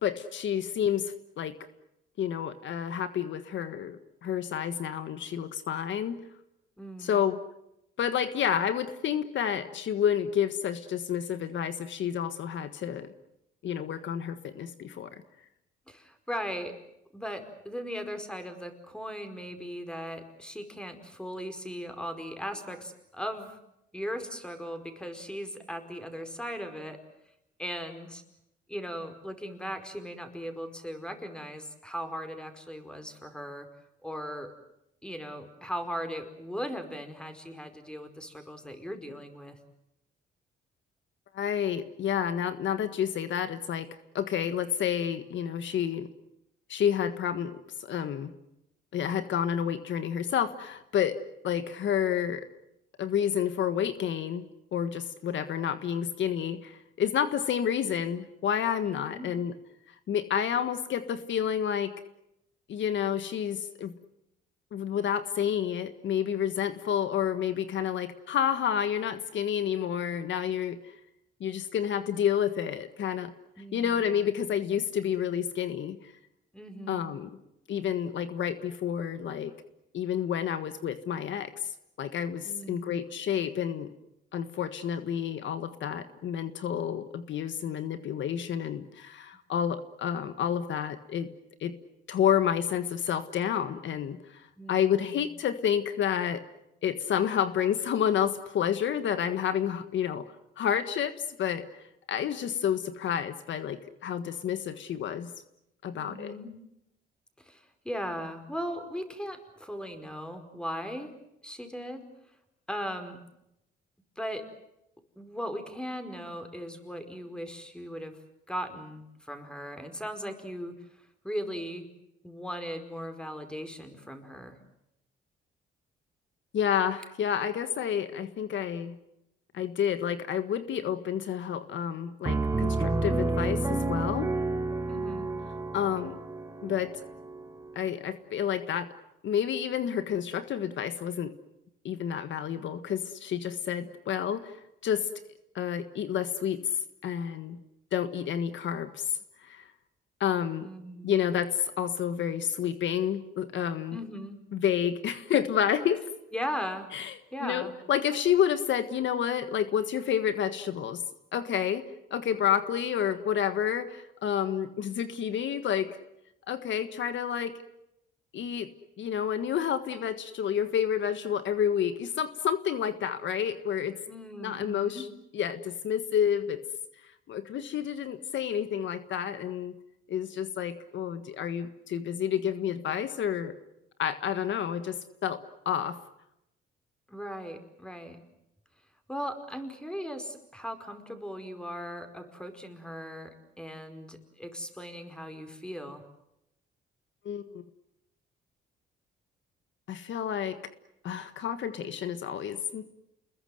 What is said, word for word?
but she seems like, you know, uh, happy with her her size now, and she looks fine. Mm. So, but like, yeah, I would think that she wouldn't give such dismissive advice if she's also had to, you know, work on her fitness before. Right. But then the other side of the coin may be that she can't fully see all the aspects of your struggle because she's at the other side of it. And, you know, looking back, she may not be able to recognize how hard it actually was for her, or, you know, how hard it would have been had she had to deal with the struggles that you're dealing with. Right. Yeah. Now, now that you say that, it's like, okay, let's say, you know, she she had problems, um, yeah, had gone on a weight journey herself, but like her a reason for weight gain or just whatever, not being skinny is not the same reason why I'm not. And me, I almost get the feeling like, you know, she's without saying it, maybe resentful or maybe kind of like, ha ha, you're not skinny anymore. Now you're you're just gonna have to deal with it. Kind of, you know what I mean? Because I used to be really skinny. Mm-hmm. Um, even like right before, like even when I was with my ex, like I was in great shape, and unfortunately all of that mental abuse and manipulation and all um, all of that, it it tore my sense of self down. And I would hate to think that it somehow brings someone else pleasure that I'm having, you know, hardships, but I was just so surprised by like how dismissive she was about it. Mhm. Yeah, well, we can't fully know why she did. Um, but what we can know is what you wish you would have gotten from her. It sounds like you really wanted more validation from her. Yeah, yeah, I guess I I think I I did. Like I would be open to help um like constructive advice as well. Hmm. Um but I I feel like that maybe even her constructive advice wasn't even that valuable because she just said, well, just uh eat less sweets and don't eat any carbs. Um, you know, that's also very sweeping, um, Hmm. vague advice. Yeah, You know, yeah. like if she would have said, you know what, like, what's your favorite vegetables? Okay, okay, broccoli or whatever, um, zucchini, like, okay, try to like eat, you know, a new healthy vegetable, your favorite vegetable every week. Some something like that, right? Where it's not emotion, Mm-hmm. yeah, dismissive. It's but she didn't say anything like that, and is just like, oh, d- are you too busy to give me advice, or I, I don't know. It just felt off. Right, right. Well, I'm curious how comfortable you are approaching her and explaining how you feel. Mm. I feel like uh, confrontation is always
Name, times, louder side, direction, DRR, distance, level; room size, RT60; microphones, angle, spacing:
voice 1, 0.0-1.5 2.2-6.2 7.0-7.4 8.0-13.1 13.6-15.2 41.3-43.9 44.1-46.1 46.7-48.3 48.9-51.2 51.4-52.5 53.0-54.4 54.7-59.5 60.1-61.9 62.7-63.9 64.7-71.0 71.4-73.3 73.7-76.1 76.9-77.4 77.7-79.5 79.9-81.5 82.0-83.9 84.3-91.3 91.6-91.7 92.1-96.4 96.8-105.3 105.8-106.3 126.5-129.0 129.5-134.3 135.7-136.2 136.6-136.9 137.7-138.9 139.2-141.3 141.8-144.6 144.8-145.1 145.5-146.6 147.0-147.6 147.9-149.6 150.2-150.7 151.0-154.0 154.5-156.1 156.9-161.0 161.3-165.9 166.5-167.5 168.3-168.7 169.0-174.0 174.4-175.1 175.3-176.6 177.3-179.8 180.1-183.6 184.0-186.0 197.2-197.6 199.9-200.6 201.0-202.8, left 9 dB, 70° left, 10 dB, 1.6 m, -29 dB
voice 2, 6.8-7.2 15.9-16.8 17.1-23.6 23.9-27.0 27.6-28.2 28.7-33.7 34.0-34.5 35.0-39.6 58.8-59.3 73.6-74.2 76.5-77.1 82.4-83.0 94.6-95.3 105.9-106.5 107.4-111.1 111.4-112.1 112.7-113.2 114.2-114.5 115.2-118.2 118.5-120.8 121.2-121.9 122.2-124.6 134.9-135.3 150.6-151.2 153.9-154.4 156.3-156.9 157.3-157.7 174.1-175.1 187.1-188.2 189.1-196.0, equal, 5° left, 7 dB, 4.9 m, -38 dB
Piano, 132.3-137.8, right 2 dB, 15° right, 2.8 m, -30 dB
30.0 x 21.5 x 7.9 m, 0.85 s
cardioid pair, 90°, 20 cm